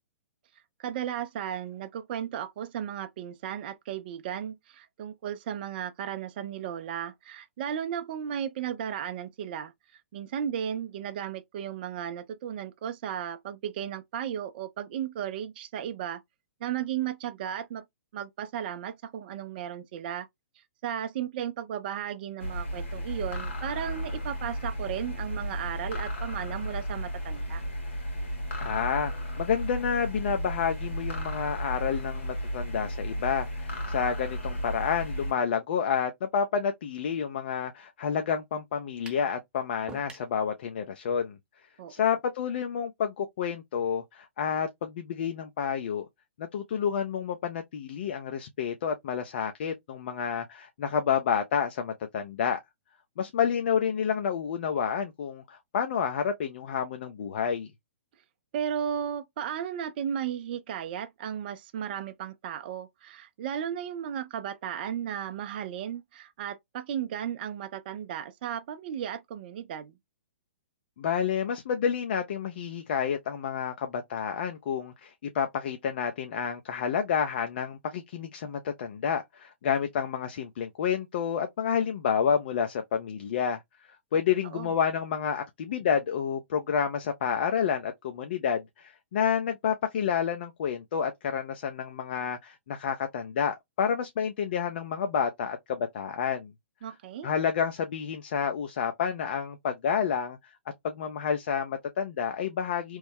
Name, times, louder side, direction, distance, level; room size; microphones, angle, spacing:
voice 1, 0.8-16.2 16.6-17.8 18.1-20.3 20.6-27.6 41.8-42.1 58.5-69.9 84.5-84.7 96.8-97.3, right 9 dB, 50° right, 0.4 m, -35 dB
sound 1, 22.4-35.3, equal, 85° left, 1.7 m, -34 dB
voice 2, 28.6-41.4 41.9-46.1 46.4-52.6 53.2-57.7 71.0-83.6 84.1-96.5 97.2-100.4 100.8-103.0, left 7 dB, 55° left, 0.5 m, -29 dB
sound 2, 39.1-39.3 39.9-40.3, right 4 dB, 15° right, 0.8 m, -45 dB
3.1 x 2.0 x 3.5 m
figure-of-eight pair, 120°, 7 cm